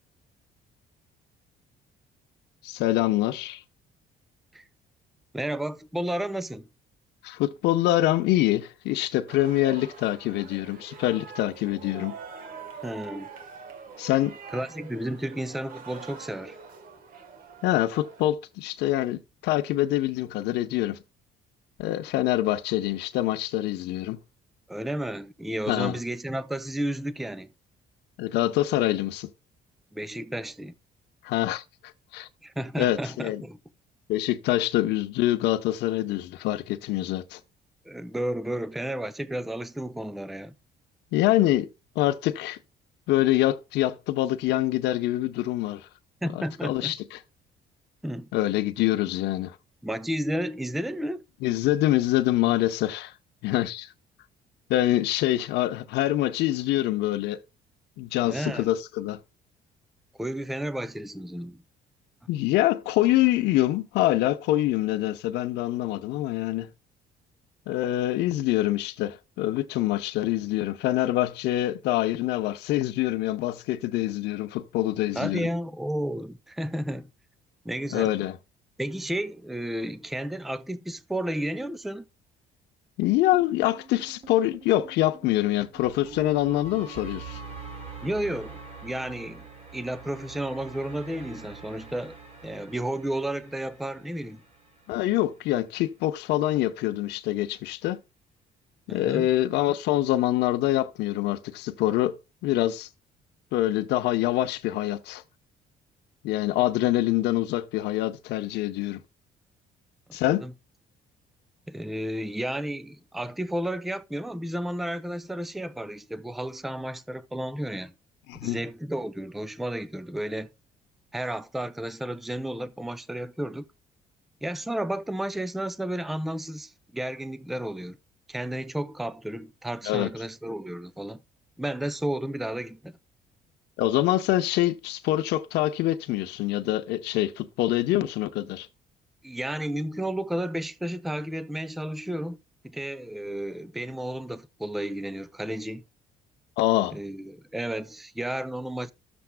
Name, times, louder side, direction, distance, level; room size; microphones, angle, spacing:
voice 1, 2.6-3.6 7.2-12.1 14.0-14.3 17.6-21.0 21.8-24.2 25.7-26.0 28.2-29.3 31.2-31.6 32.1-32.3 32.8-33.4 34.1-37.4 41.1-41.7 42.0-42.6 43.1-45.8 46.3-47.2 48.3-49.5 51.4-53.1 53.4-53.9 54.7-57.4 58.0-59.2 62.3-66.7 67.7-75.5 77.9-78.4 83.0-87.4 94.9-98.0 98.9-102.2 102.4-102.9 103.5-105.2 106.2-109.0 110.1-110.4 118.3-118.6 129.8-130.1 133.8-138.7 146.6-147.0, left 15 dB, 85° left, 0.8 m, -25 dB
voice 2, 5.3-6.7 12.8-13.3 14.5-16.6 24.7-27.5 29.9-30.7 32.4-33.6 37.9-40.5 46.2-46.9 48.0-48.3 49.8-51.2 58.2-58.7 60.2-61.6 75.1-77.1 77.6-78.1 78.8-82.1 88.0-89.5 89.7-92.2 92.4-94.4 98.9-99.3 110.3-110.5 111.7-117.9 118.4-120.5 121.1-123.7 124.4-128.0 128.3-131.2 131.6-133.0 139.2-142.4 142.6-145.8 146.9-148.9, right 1 dB, ahead, 0.4 m, -32 dB
sound 1, 9.3-18.3, right 5 dB, 55° right, 1.3 m, -44 dB
sound 2, 83.0-95.2, right 4 dB, 40° right, 3.5 m, -45 dB
13.0 x 6.9 x 2.2 m
cardioid pair, 110°, 17 cm